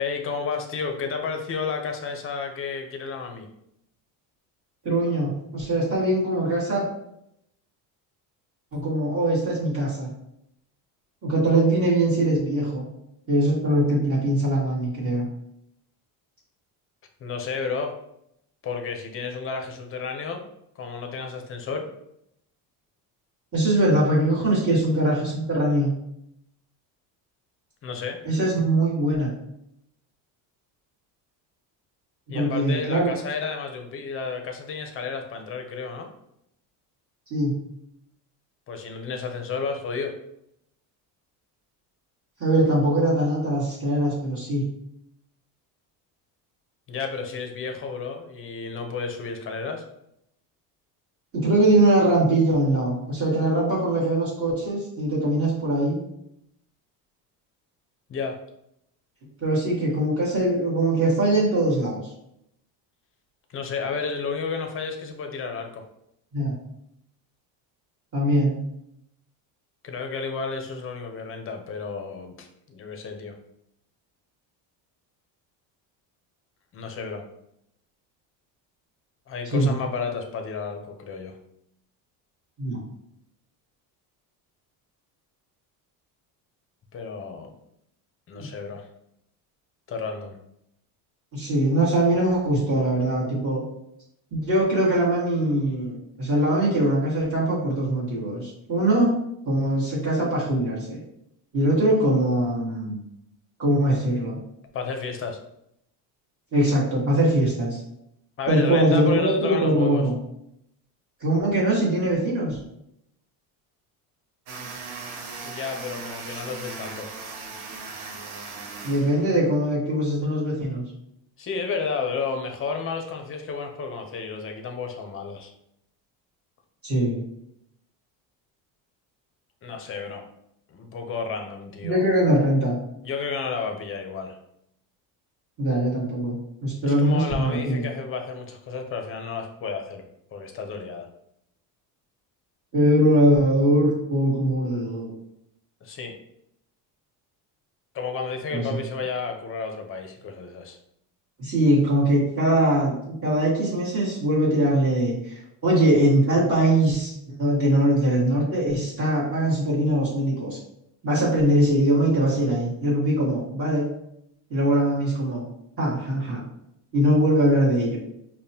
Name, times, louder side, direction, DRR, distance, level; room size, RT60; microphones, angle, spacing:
voice 1, 0.0-3.5 11.5-11.6 17.2-17.9 18.6-20.4 20.8-21.9 27.8-28.2 32.3-36.1 38.7-40.1 46.9-49.8 58.1-58.4 63.5-65.8 69.8-73.4 76.7-77.2 79.3-81.4 86.9-87.6 88.3-88.9 89.9-90.3 104.7-105.4 108.4-110.0 115.4-117.1 121.4-125.5 129.6-130.2 130.7-132.0 133.0-134.4 136.8-140.0 140.3-141.1 145.8-146.1 147.9-150.8, left 5 dB, 30° left, 5 dB, 0.6 m, -32 dB
voice 2, 4.8-6.8 8.7-10.1 11.2-12.8 13.3-15.2 23.5-25.9 28.2-29.3 32.3-33.1 37.3-37.5 42.4-44.6 51.3-56.0 59.4-62.1 66.3-66.5 68.1-68.6 79.5-79.7 82.6-82.8 88.3-88.5 91.3-93.6 94.3-99.1 99.4-101.0 101.5-103.0 103.6-104.4 106.5-107.8 108.5-110.2 111.2-112.6 118.8-120.8 126.8-127.2 131.8-132.7 135.6-137.8 142.7-145.1 148.5-148.7 151.4-153.0 153.2-157.1 157.4-160.6 161.0-163.9 164.5-165.4 165.8-166.4 166.9-168.0, right 1 dB, 30° right, -8 dB, 1.4 m, -22 dB
sound 1, 114.5-119.6, right 4 dB, 65° right, 0.8 m, -38 dB
5.1 x 2.2 x 2.8 m, 0.77 s
cardioid pair, 130°, 43 cm